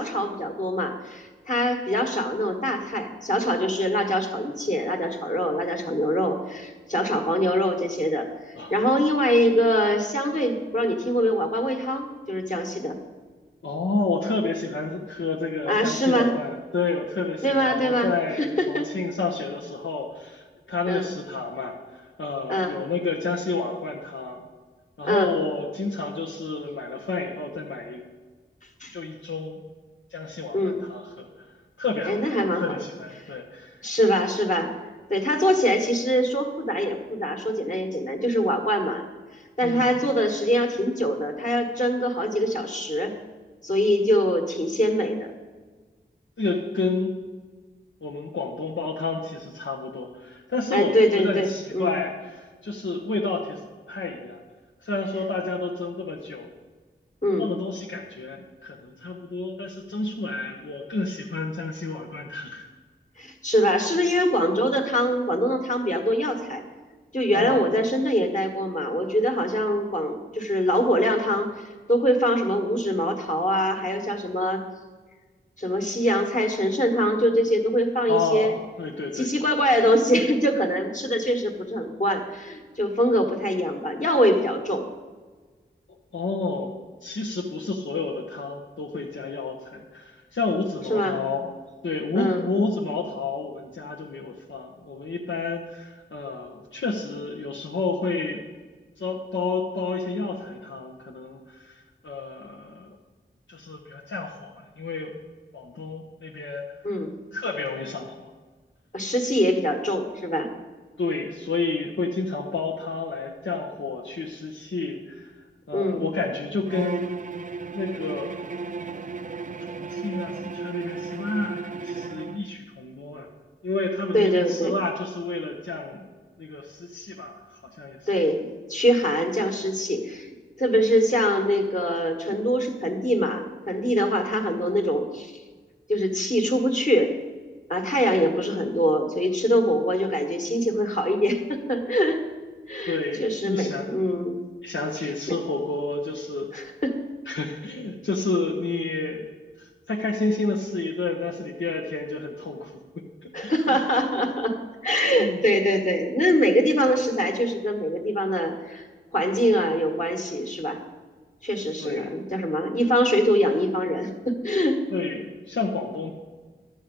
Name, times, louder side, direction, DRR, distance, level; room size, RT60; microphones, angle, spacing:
voice 1, 0.0-13.0 15.7-16.3 17.4-18.1 18.4-18.9 20.9-21.1 22.5-22.7 25.0-25.3 28.8-28.9 30.5-30.8 32.1-32.6 33.8-34.7 35.1-39.0 39.6-43.1 43.6-45.3 50.7-52.0 57.2-57.5 63.2-66.6 67.1-71.5 71.9-74.6 75.6-78.5 79.1-84.9 90.9-91.2 92.1-92.5 106.8-107.1 108.9-110.5 115.7-116.0 124.1-124.7 128.1-128.4 128.7-135.4 135.9-137.1 137.7-142.2 142.7-144.4 145.0-145.4 146.5-147.0 153.3-154.5 154.8-158.9 159.1-160.8 161.4-164.8, equal, 40° left, 2 dB, 1.4 m, -23 dB
voice 2, 13.6-24.4 25.0-28.0 28.9-29.6 30.1-31.5 31.8-33.8 39.6-39.9 46.4-47.1 48.0-53.6 53.9-54.4 54.8-56.5 57.4-62.7 67.3-67.7 78.1-79.3 86.1-86.7 87.0-91.5 91.8-98.4 99.0-103.0 103.5-105.1 105.5-106.8 107.3-108.3 111.0-115.4 115.7-117.0 117.7-118.3 119.6-123.3 123.6-126.1 126.4-128.1 142.9-143.9 144.6-146.5 147.3-149.3 149.6-152.8 153.2-153.8 155.2-155.4 161.8-162.2 164.9-166.1, left 3 dB, 90° left, -1 dB, 0.9 m, -30 dB
Bowed string instrument, 116.7-122.5, right 4 dB, 40° right, 0.4 m, -34 dB
11.5 x 7.3 x 5.1 m, 1.4 s
wide cardioid pair, 60°, 19 cm